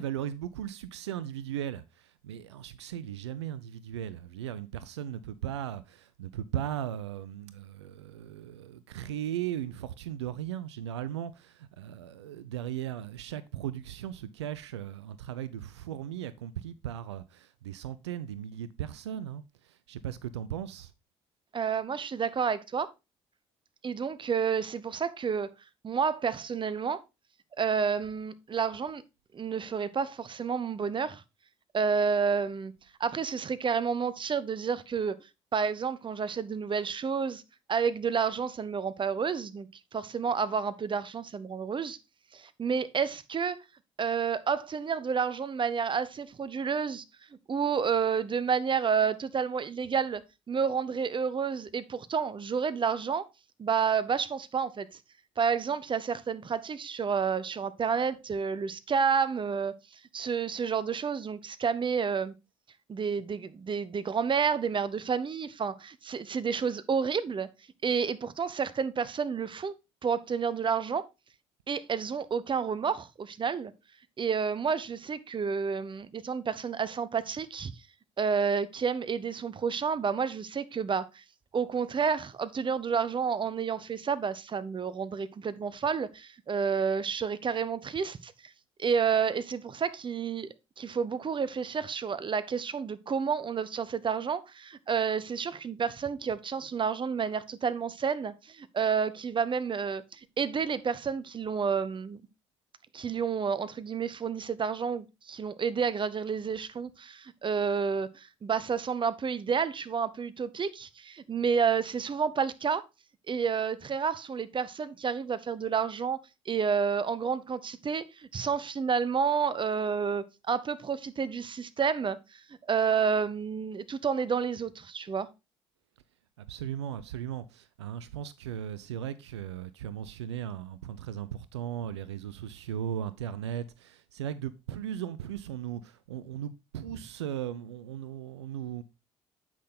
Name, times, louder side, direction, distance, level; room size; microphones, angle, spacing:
voice 1, 0.0-1.8 2.2-19.4 19.9-20.9 126.5-138.8, right 10 dB, 90° right, 0.4 m, -37 dB
voice 2, 21.5-22.9 23.8-25.5 25.8-27.0 27.6-29.0 29.3-31.2 31.7-32.7 33.0-35.2 35.5-37.4 37.7-42.0 42.3-43.6 44.0-47.0 47.5-50.2 50.5-53.2 53.6-54.9 55.4-59.7 60.1-62.3 62.9-67.5 67.8-69.7 70.0-71.0 71.7-73.7 74.2-77.7 78.2-81.2 81.5-88.3 88.8-90.5 90.8-102.2 102.9-112.8 113.3-116.2 116.5-122.4 122.7-125.3, right 6 dB, 35° right, 0.9 m, -30 dB
8.3 x 5.9 x 3.7 m
hypercardioid pair, 50°, 14 cm